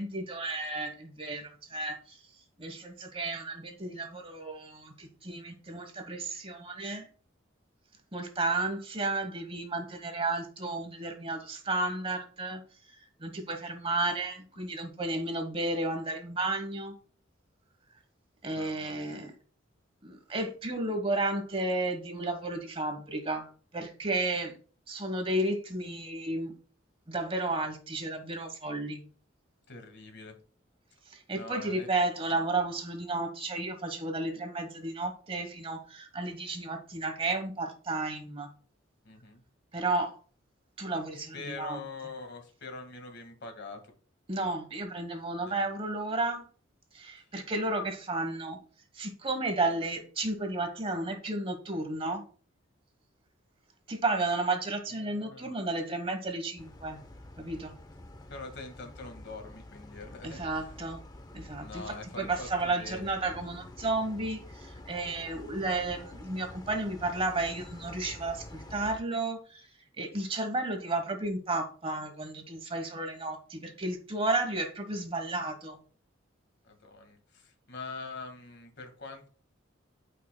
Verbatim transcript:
È, è vero, cioè nel senso che è un ambiente di lavoro che ti mette molta pressione, molta ansia, devi mantenere alto un determinato standard, non ti puoi fermare, quindi non puoi nemmeno bere o andare in bagno. Eh, è più logorante di un lavoro di fabbrica perché sono dei ritmi davvero alti, cioè davvero folli. Terribile. E poi No, ti è- ripeto, lavoravo solo di notte, cioè io facevo dalle tre e mezza di notte fino alle dieci di mattina, che è un part-time, Mhm. però tu lavori solo di notte. Spero, spero almeno ben pagato. No, io prendevo nove euro l'ora perché loro che fanno? Siccome dalle cinque di mattina non è più notturno, ti pagano la maggiorazione del notturno dalle tre e mezza alle cinque, capito? Però te intanto non dormi, quindi è- Esatto, esatto. no, hai Infatti poi fa- hai passavo fatto la bene. giornata come uno zombie, e le- il mio compagno mi parlava e io non riuscivo ad ascoltarlo. E il cervello ti va proprio in pappa quando tu fai solo le notti, perché il tuo orario è proprio sballato. Madonna. Ma mm, per quanto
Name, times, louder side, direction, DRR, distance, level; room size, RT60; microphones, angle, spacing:
voice 1, 0.0-2.2 2.6-7.1 8.1-12.6 13.2-16.9 18.4-19.3 20.0-24.5 24.9-26.5 27.1-29.0 31.1-38.5 39.7-40.1 40.8-41.8 44.3-46.4 46.9-48.6 48.9-52.2 53.9-57.0 57.4-57.7 60.2-61.0 61.3-69.7 70.0-75.8, right 2 dB, 30° right, 6 dB, 1.1 m, -33 dB
voice 2, 18.5-19.2 29.7-30.4 31.3-31.9 39.1-39.4 41.3-43.9 45.4-45.7 54.9-55.5 58.3-60.4 61.6-63.1 76.6-79.3, left 3 dB, 60° left, 5 dB, 1.7 m, -44 dB
sound 1, 56.6-69.0, left 1 dB, 20° left, 0.7 m, -48 dB
13.0 x 5.6 x 2.2 m, 0.41 s
head